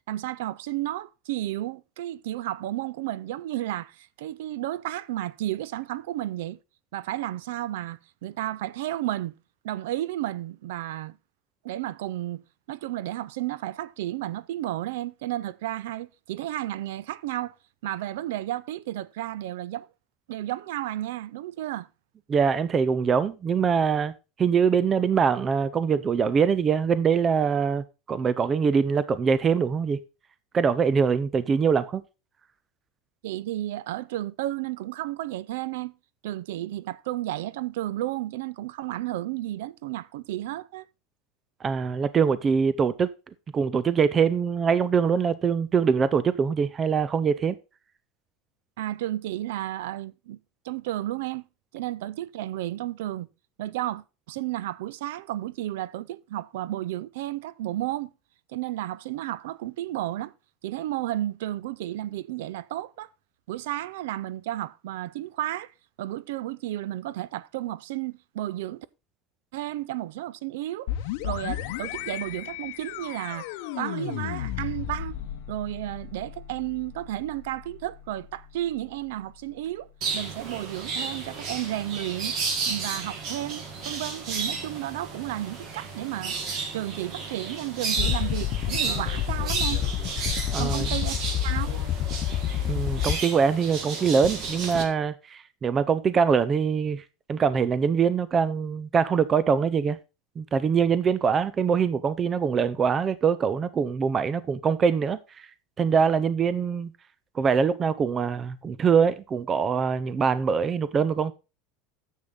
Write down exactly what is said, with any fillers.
làm sao cho học sinh nó chịu cái chịu học bộ môn của mình, giống như là cái cái đối tác mà chịu cái sản phẩm của mình vậy. Và phải làm sao mà người ta phải theo mình, đồng ý với mình, và để mà cùng, nói chung là để học sinh nó phải phát triển và nó tiến bộ đó em. Cho nên thực ra hai chỉ thấy hai ngành nghề khác nhau, mà về vấn đề giao tiếp thì thực ra đều là giống đều giống nhau à nha, đúng chưa? Dạ em thấy cũng giống, nhưng mà hình như bên bên mảng à, công việc của giáo viên ấy chị kia, gần đây là có mới có cái nghị định là cấm dạy thêm đúng không chị? Cái đó có ảnh hưởng tới chị nhiều lắm không? Chị thì ở trường tư nên cũng không có dạy thêm em. Trường chị thì tập trung dạy ở trong trường luôn, cho nên cũng không ảnh hưởng gì đến thu nhập của chị hết á. À là trường của chị tổ chức cùng tổ chức dạy thêm ngay trong trường luôn, là trường trường đứng ra tổ chức đúng không chị? Hay là không dạy thêm? À, trường chị là ờ, trong trường luôn em, cho nên tổ chức rèn luyện trong trường, rồi cho học sinh là học buổi sáng, còn buổi chiều là tổ chức học và bồi dưỡng thêm các bộ môn, cho nên là học sinh nó học nó cũng tiến bộ lắm. Chị thấy mô hình trường của chị làm việc như vậy là tốt đó. Buổi sáng á là mình cho học ờ, chính khóa, rồi buổi trưa buổi chiều là mình có thể tập trung học sinh bồi dưỡng thêm cho một số học sinh yếu, rồi ờ, tổ chức dạy bồi dưỡng các môn chính như là toán lý hóa anh văn, rồi ờ, để các em có thể nâng cao kiến thức, rồi tách riêng những em nào học sinh yếu mình sẽ bồi dưỡng thêm cho các em rèn luyện và học thêm, vân vân. Thì nói chung đó đó cũng là những cái cách để mà trường chị phát triển, nên trường chị làm việc cũng hiệu quả cao lắm em. Còn Ờ, công ty em sao? ừ, công ty của em thì là công ty lớn, nhưng mà nếu mà công ty càng lớn thì em cảm thấy là nhân viên nó càng càng không được coi trọng đấy chị kìa. Tại vì nhiều nhân viên quá, cái mô hình của công ty nó cũng lớn quá, cái cơ cấu nó cũng, bộ máy nó cũng cồng kềnh nữa, thành ra là nhân viên có vẻ là lúc nào cũng à, cũng thưa ấy, cũng có à, những bạn mới nộp đơn vào công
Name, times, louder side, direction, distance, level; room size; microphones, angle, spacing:
voice 1, 0.1-6.6 6.9-9.3 9.6-11.2 11.6-12.4 12.7-17.5 17.8-19.9 20.3-21.9 33.2-35.9 36.2-40.9 48.8-50.4 50.6-51.4 51.7-53.3 53.6-58.1 58.5-60.3 60.6-63.1 63.5-65.7 66.0-68.9 69.5-70.9 71.2-73.5 73.8-75.2 75.5-82.3 82.7-86.4 86.7-89.8 90.6-91.2 91.4-91.7, right 14 dB, 80° right, 0.5 m, -32 dB
voice 2, 22.3-24.1 24.4-30.0 30.5-32.0 41.6-43.1 43.5-47.6 90.5-90.9 92.7-97.0 97.3-100.0 100.4-105.5 105.8-106.9 107.4-111.3, right 6 dB, 20° right, 0.4 m, -23 dB
sound 1, 70.9-80.4, left 12 dB, 60° left, 0.8 m, -36 dB
sound 2, 80.0-94.8, right 4 dB, 35° right, 1.7 m, -33 dB
sound 3, 88.0-93.2, left 12 dB, 35° left, 0.5 m, -28 dB
9.8 x 7.3 x 3.8 m
supercardioid pair, 170°, 0 cm